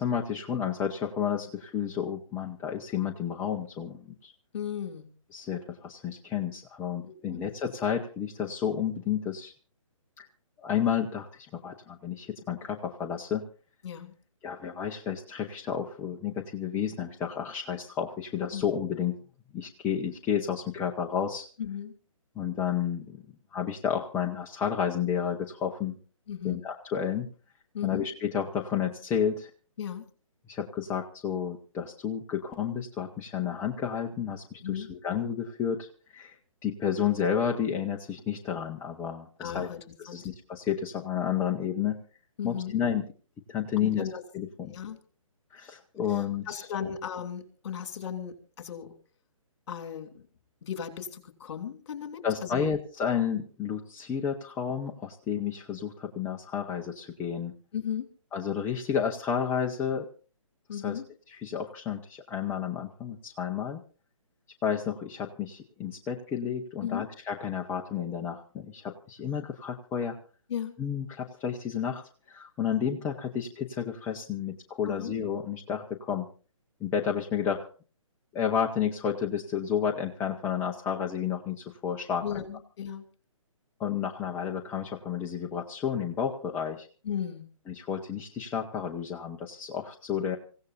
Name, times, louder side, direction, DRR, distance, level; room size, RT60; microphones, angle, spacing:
voice 1, 0.0-4.3 5.3-9.5 10.2-10.3 10.6-13.4 14.4-19.1 19.5-21.5 22.4-23.2 23.5-26.0 26.4-27.3 27.8-29.5 30.5-35.9 36.1-36.4 36.6-39.7 40.0-41.9 42.4-43.0 43.5-44.1 44.3-44.7 45.5-46.9 52.2-57.5 58.3-60.1 60.7-61.0 61.3-63.8 64.6-70.2 70.8-72.0 72.3-76.2 76.8-77.6 78.3-82.4 83.8-86.9 87.7-90.4, left 8 dB, 15° left, 1 dB, 0.9 m, -31 dB
voice 2, 4.5-5.1 7.0-7.4 13.8-14.1 18.5-18.6 21.6-21.9 26.3-26.6 27.7-28.1 29.8-30.1 34.6-34.9 39.4-40.3 42.4-42.7 43.8-44.2 44.7-45.0 46.1-46.2 46.4-48.9 49.7-50.3 50.6-52.7 57.7-58.1 60.7-61.1 66.8-67.1 70.5-70.8 74.9-75.1 82.2-83.0 87.0-87.5, left 8 dB, 50° left, 7 dB, 3.0 m, -36 dB
27.0 x 16.0 x 2.6 m, 0.37 s
hypercardioid pair, 145°, 17 cm